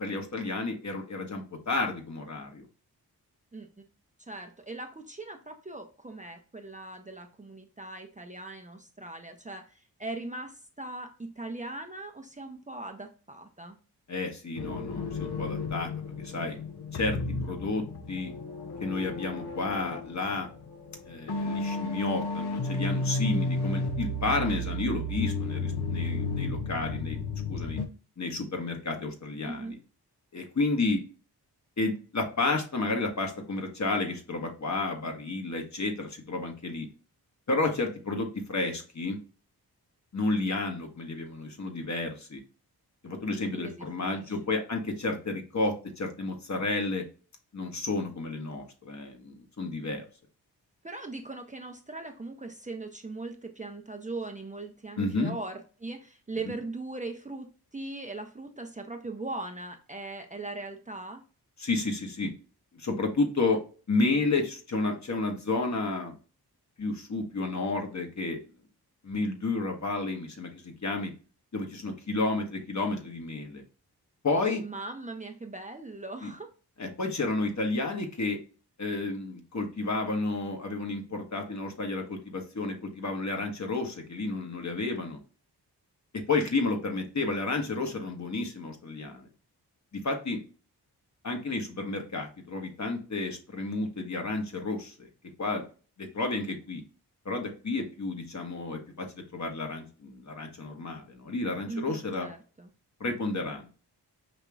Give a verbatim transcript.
per gli australiani ero era già un po' tardi come orario. Mh-mh, certo. E la cucina proprio com'è quella della comunità italiana in Australia? Cioè, è rimasta italiana o si è un po' adattata? Eh sì, no, no, si è un po' adattata perché sai, certi prodotti che noi abbiamo qua, là, ehm, li scimmiottano, ce li hanno simili, come il il parmesan io l'ho visto nei ris nei nei locali, nei scusami, nei supermercati Mh-mh. australiani. E quindi e la pasta, magari la pasta commerciale che si trova qua, Barilla, eccetera, si trova anche lì. Però certi prodotti freschi non li hanno come li abbiamo noi, sono diversi. Ti ho fatto l'esempio del Vedi, formaggio, dici. poi anche certe ricotte, certe mozzarelle non sono come le nostre, eh, mhmm, son diverse. Però dicono che in Australia comunque essendoci molte piantagioni, molti anche Mh-mh. orti, le Mh. verdure, i frutti e la frutta sia proprio buona. È è la realtà? Sì, sì, sì, sì. Soprattutto mele, c c'è una c'è una zona più su, più a nord che Mildura Valley mi sembra che si chiami, dove ci sono chilometri e chilometri di mele. Poi Mamma mia, che bello! Mh. Eh, poi c'erano italiani che, ehm, coltivavano avevano importato in Australia la coltivazione, coltivavano le arance rosse che lì non non le avevano e poi il clima lo permetteva, le arance rosse erano buonissime australiane. Difatti anche nei supermercati trovi tante spremute di arance rosse, che qua le trovi anche qui, però da qui è più diciamo, è più facile trovare l'aran mhmm, l'arancia normale, no, lì l'arancia Mh-mh, rossa era certo. preponderante.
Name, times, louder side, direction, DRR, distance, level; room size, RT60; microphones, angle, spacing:
voice 1, 0.0-2.7 14.1-15.9 16.2-16.6 16.9-18.3 18.8-20.5 21.1-27.2 27.5-27.8 28.2-29.8 30.3-31.0 31.8-36.9 37.5-39.2 40.1-42.4 43.0-47.0 47.5-50.0 55.0-55.3 61.6-62.3 62.7-63.6 63.9-66.1 66.8-68.4 69.0-71.1 71.5-73.6 74.2-74.6 76.2-76.3 76.8-78.4 78.8-85.2 86.1-89.3 89.9-90.4 91.2-95.1 95.4-95.6 96.0-96.8 97.2-102.3 103.0-103.6, left 3 dB, 45° left, 4 dB, 1.1 m, -31 dB
voice 2, 4.2-13.8 29.4-29.8 43.5-44.6 50.8-61.2 74.6-76.5 101.7-102.7, right 2 dB, 20° right, 4 dB, 0.6 m, -40 dB
sound 1, 14.6-27.9, left 2 dB, 70° left, 0.8 m, -33 dB
5.1 x 2.8 x 2.3 m, 0.37 s
cardioid pair, 55°, 40 cm